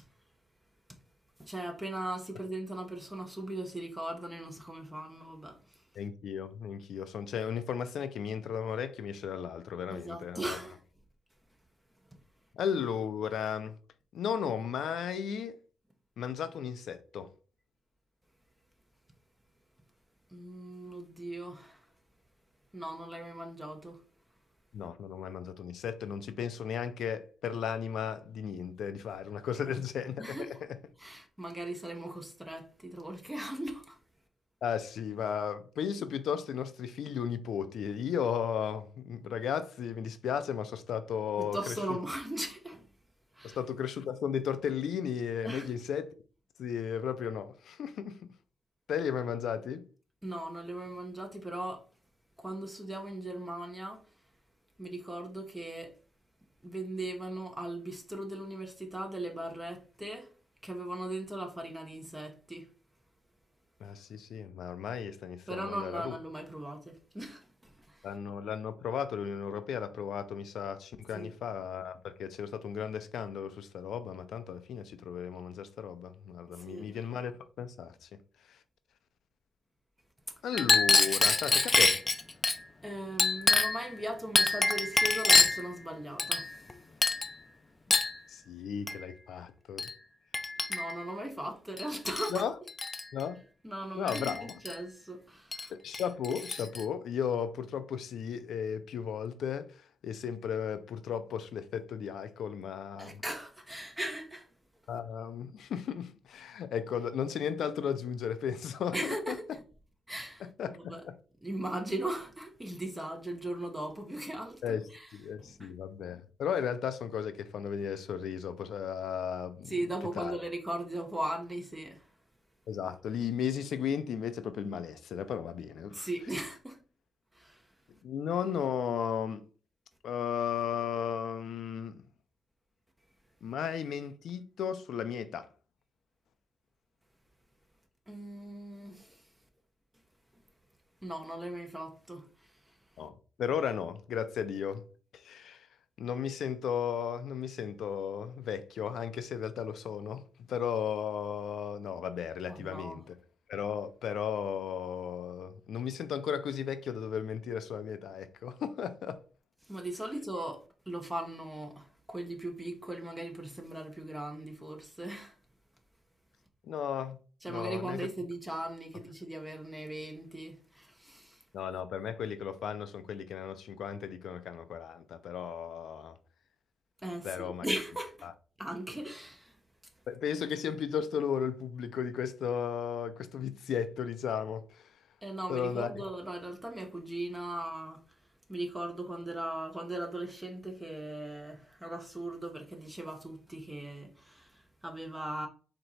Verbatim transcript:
Cioè, appena si presenta una persona subito si ricordano e non so come fanno, vabbè. Anch'io, anch'io. Son, cioè, un'informazione che mi entra da un orecchio e mi esce dall'altro, veramente. Esatto. Allora, non ho mai mangiato un insetto. Mm, oddio. No, non l'hai mai mangiato. No, non ho mai mangiato un insetto e non ci penso neanche per l'anima di niente di fare una cosa del genere. Magari saremo costretti tra qualche anno. Ah sì, ma penso piuttosto ai nostri figli o nipoti. Io, ragazzi, mi dispiace, ma sono stato Piuttosto non cresciuto, mangi. sono stato cresciuto con dei tortellini e negli insetti, sì, proprio no. Te li hai mai mangiati? No, non li ho mai mangiati, però quando studiavo in Germania mi ricordo che vendevano al bistrò dell'università delle barrette che avevano dentro la farina di insetti. Ah sì, sì, ma ormai sta Però iniziando ad non, andare a non ruba. l'ho mai provate. L'hanno l'hanno approvato, l'Unione Europea l'ha approvato, mi sa, cinque anni Sì. fa, perché c'era stato un grande scandalo su sta roba, ma tanto alla fine ci troveremo a mangiare sta roba. Guarda, mi, mi Sì. viene male a pensarci. Allora, sta- tocca a te. Ehm, non ho mai inviato un messaggio rischioso alla persona sbagliata. Sì, che l'hai fatto. No, non l'ho mai fatto in realtà. No? No? No, non mi No, è mai bravo. successo. Chapeau, chapeau. Io purtroppo sì, e più volte, e sempre purtroppo sull'effetto di alcol, ma Ecco. ehm, ecco, non c'è nient'altro da aggiungere, penso. Vabbè, immagino il disagio il giorno dopo più che altro. Eh sì, eh sì, vabbè. Però in realtà sono cose che fanno venire il sorriso pos- eh, Sì, più dopo quando le tardi. ricordi dopo anni, sì. Esatto, lì i mesi seguenti invece è proprio il malessere, però va bene. Sì. Non ho ehm, mai mentito sulla mia età. Mm, no, non l'hai mai fatto. No, per ora no, grazie a Dio. Non mi sento, non mi sento vecchio, anche se in realtà lo sono, però no, vabbè, Ma no. relativamente. Però, però non mi sento ancora così vecchio da dover mentire sulla mia età, ecco. Ma di solito lo fanno quelli più piccoli, magari per sembrare più grandi, forse. No, Cioè, magari no, quando hai nel- sedici anni che dici di averne venti. no, no, per me quelli che lo fanno sono quelli che ne hanno cinquanta e dicono che hanno quaranta, però, Eh però sì, magari... ah, anche. Pe- Penso che siano piuttosto loro il pubblico di questo, questo vizietto, diciamo. Eh no, mi Però dai. ricordo, no, in realtà mia cugina, mi ricordo quando era, quando era adolescente che era assurdo perché diceva a tutti che aveva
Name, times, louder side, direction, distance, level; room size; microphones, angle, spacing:
voice 1, 1.4-5.6 9.9-10.8 20.3-21.8 22.7-24.0 29.6-29.8 30.2-30.6 31.0-34.0 41.4-42.8 43.3-43.6 45.4-45.8 50.2-51.8 52.4-54.0 54.8-55.9 56.6-60.3 60.6-62.7 65.5-68.1 71.1-71.3 76.5-77.0 82.8-86.8 90.7-92.4 93.6-95.7 103.0-104.5 108.9-109.6 110.1-111.0 111.4-114.6 114.9-115.1 115.4-115.7 119.7-122.0 125.9-126.8 127.3-127.6 138.1-139.2 141.0-142.3 152.5-153.0 159.7-165.3 167.4-171.4 177.0-178.3 178.6-179.5 185.2-188.0 188.5-195.5, right 1 dB, 15° right, 0.9 m, -39 dB
voice 2, 6.0-10.6 12.5-13.8 14.1-15.6 16.2-17.3 24.7-30.8 34.6-41.7 43.4-46.1 46.6-48.3 48.9-49.8 63.8-66.2 68.0-78.1 80.4-82.0 88.3-89.9 92.3-92.5 93.1-93.4 93.9-94.6 95.7-103.2 104.9-109.4 110.6-111.1 114.6-119.8 120.2-120.4 122.7-126.1 128.0-129.5 130.0-132.0 133.4-135.5 143.0-143.1 143.4-144.8 145.2-145.7 146.0-150.2 150.5-153.0 153.5-159.2 166.6-167.2 167.5-168.1 171.5-176.2 177.2-177.7 178.2-178.3 180.1-184.8 185.5-185.9, left 8 dB, 85° left, 0.5 m, -35 dB
Chink clink, 80.5-82.6 83.2-83.9 84.4-85.7 86.2-86.7 87.0-87.3 87.9-88.2 88.9-89.0 89.8-89.9 90.3-91.0 91.8-92.4 92.7-93.0 94.1-94.8 95.5-95.7 95.9-96.8, left 3 dB, 30° left, 0.5 m, -26 dB
4.4 x 2.9 x 4.0 m
cardioid pair, 75°, 0 cm